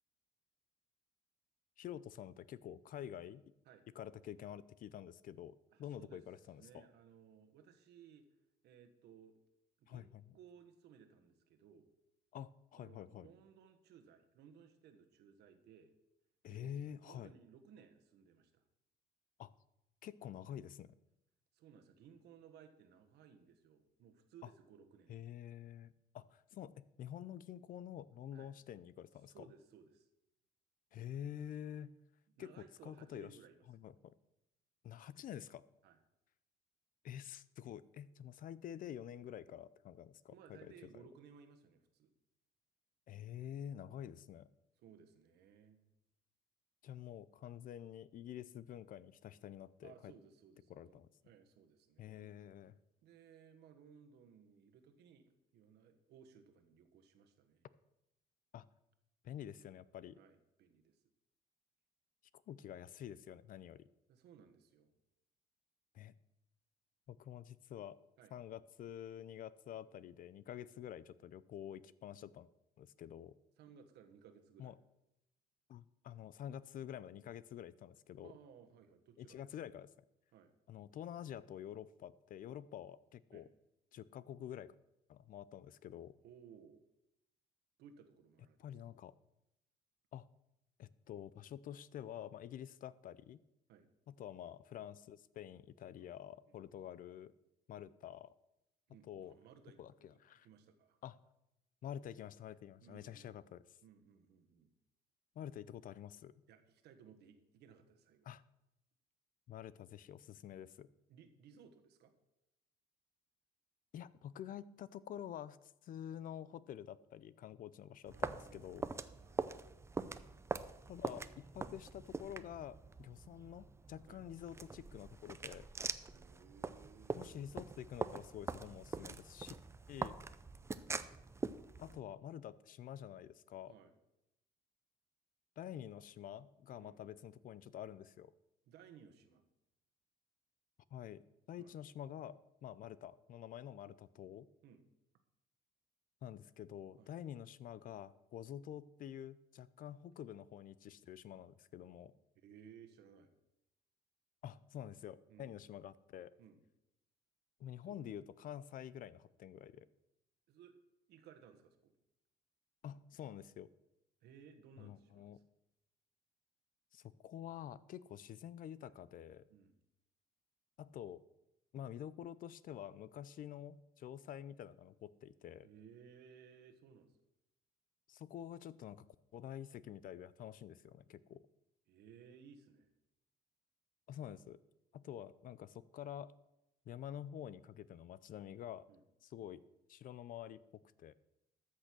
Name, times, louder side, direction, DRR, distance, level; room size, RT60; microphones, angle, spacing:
voice 1, 1.8-3.4 4.0-6.8 9.9-10.4 12.3-13.3 16.4-17.3 19.4-19.5 20.0-20.9 24.4-24.5 25.1-29.4 30.9-32.0 32.4-33.3 33.7-34.1 34.8-35.6 37.0-41.0 43.1-44.5 46.8-50.1 50.7-51.1 52.0-52.8 58.5-58.6 59.2-60.2 62.5-63.9 65.9-66.1 67.1-68.0 68.3-72.5 72.8-73.4 74.6-74.7 75.7-78.3 79.2-79.9 80.7-83.5 83.9-84.7 85.1-86.1 88.6-89.1 90.1-90.3 90.8-93.4 94.1-97.3 97.7-98.3 99.1-99.4 99.8-100.5 101.0-101.2 101.8-103.6 105.4-106.3 108.2-108.4 109.5-110.9 113.9-115.6 115.8-118.9 120.9-125.7 127.2-129.5 129.9-130.2 131.8-133.7 135.6-138.3 140.9-141.2 141.5-144.5 146.2-152.1 154.4-156.3 157.6-159.9 162.8-163.7 164.8-165.4 166.9-169.4 170.8-171.2 171.7-175.7 178.1-179.1 179.3-181.4 184.1-184.6 184.9-186.3 186.9-188.9 189.2-189.6 189.9-190.6 191.0-191.1, left 10 dB, 55° left, 18 dB, 0.5 m, -48 dB
voice 2, 5.7-6.2 6.6-8.2 8.6-9.3 9.8-10.1 10.3-11.9 12.7-15.9 16.5-18.6 21.5-25.1 28.3-28.5 29.3-30.1 32.4-33.6 35.8-36.0 40.3-42.1 44.8-45.8 49.8-52.4 53.0-55.2 55.5-57.7 60.1-61.0 64.1-64.9 68.2-68.3 73.6-74.7 78.2-79.5 80.3-80.5 83.3-83.4 86.2-86.8 87.8-88.7 93.7-93.8 96.0-96.1 96.5-96.6 98.9-99.8 100.1-101.0 102.7-103.4 103.8-104.7 106.5-108.3 111.1-112.1 118.1-119.7 124.1-124.2 126.0-127.4 130.3-130.9 133.7-133.9 136.8-137.0 138.7-139.4 141.6-141.7 144.6-144.8 147.0-147.1 152.4-153.3 155.3-155.5 156.4-156.6 157.8-158.0 160.5-160.8 161.1-161.9 164.2-165.4 169.5-169.7 175.6-177.1 181.9-182.9 188.9-189.0, right 7 dB, 75° right, 6 dB, 1.5 m, -61 dB
sound 1, 118.1-132.0, right 3 dB, 15° right, 0.5 m, -44 dB
13.5 x 6.5 x 6.1 m, 0.87 s
cardioid pair, 110°, 17 cm